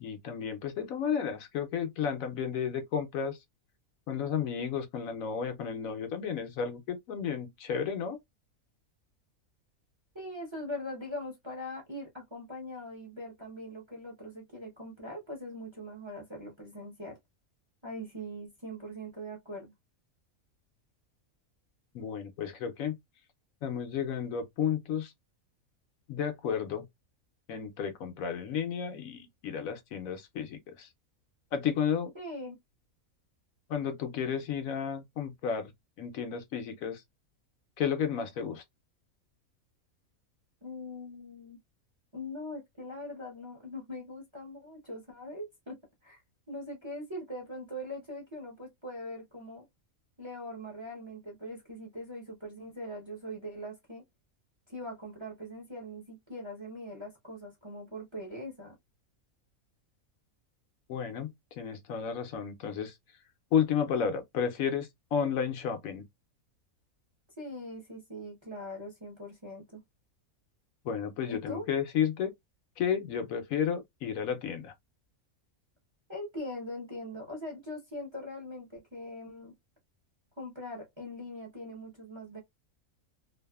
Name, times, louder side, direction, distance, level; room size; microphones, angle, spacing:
voice 1, 0.0-3.4 4.1-8.2 21.9-23.0 23.6-25.1 26.1-26.9 27.5-30.9 31.5-32.1 33.7-35.7 36.0-37.0 37.8-38.6 60.9-63.0 63.5-66.1 70.8-72.3 72.8-74.7, left 7 dB, 75° left, 1.0 m, -32 dB
voice 2, 10.1-17.2 17.8-19.7 32.1-32.6 40.6-41.6 42.1-45.8 46.0-46.2 46.5-49.6 50.2-54.0 54.7-58.7 67.4-69.8 71.3-71.7 76.1-79.5 80.4-82.4, left 1 dB, 25° right, 0.7 m, -41 dB
2.6 x 2.4 x 2.2 m
omnidirectional pair, 1.5 m